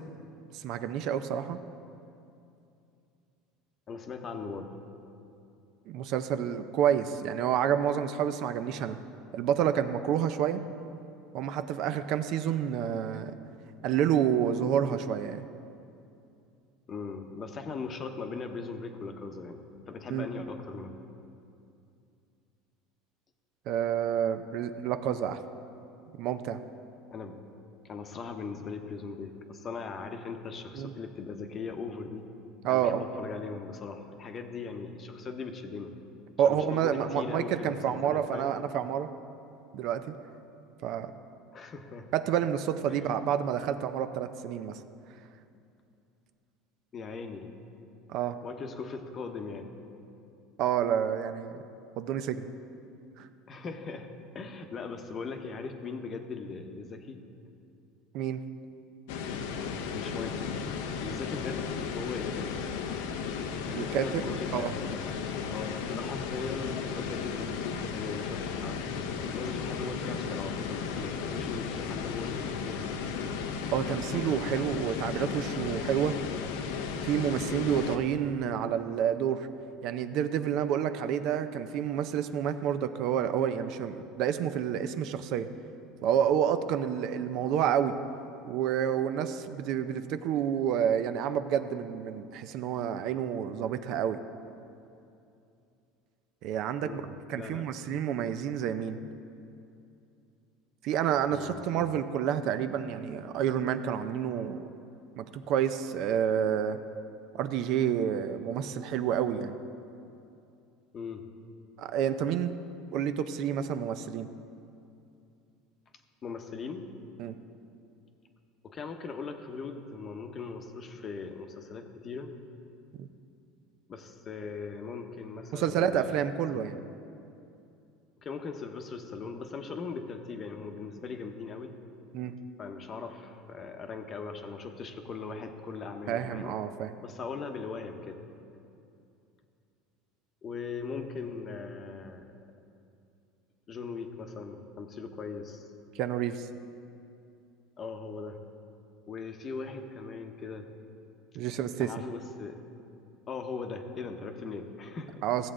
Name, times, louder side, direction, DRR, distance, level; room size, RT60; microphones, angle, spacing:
voice 1, 0.5-1.6 5.9-9.0 9.3-10.6 11.3-13.3 13.8-15.4 20.1-20.3 23.7-25.4 26.1-26.6 30.7-30.9 32.6-33.0 36.4-39.1 39.7-40.1 40.8-41.1 42.1-44.8 48.1-48.4 50.6-51.6 52.0-52.4 53.2-53.3 58.1-58.4 63.7-64.1 64.5-64.7 73.7-76.2 77.0-79.5 79.8-85.5 86.0-88.0 88.4-94.2 96.4-97.0 97.3-99.0 100.8-104.7 105.2-106.8 107.3-109.6 111.8-112.5 112.9-114.3 117.2-117.4 123.0-123.1 125.5-126.8 132.1-132.3 136.1-136.9 146.0-146.5 151.3-151.9 155.2-155.5, right 9 dB, 55° right, 10 dB, 0.5 m, -29 dB
voice 2, 3.9-4.8 16.9-20.9 27.1-27.4 27.8-32.3 32.7-35.9 36.5-38.6 41.5-42.1 42.9-43.0 46.9-47.5 48.4-49.7 53.5-54.1 54.3-57.2 59.9-60.6 61.0-62.6 63.7-64.9 65.5-69.1 69.3-73.3 96.8-97.7 101.3-102.0 110.9-111.2 116.2-116.9 118.6-122.3 123.9-126.7 128.2-131.7 132.6-136.6 137.0-138.2 140.4-142.2 143.7-145.7 147.8-148.4 149.1-150.7 151.8-152.6 153.3-155.3, left 4 dB, 35° left, 6 dB, 0.9 m, -39 dB
sound 1, 59.1-78.0, left 6 dB, 85° left, 0.7 m, -35 dB
15.0 x 7.9 x 3.7 m, 2.6 s
supercardioid pair, 125°, 0 cm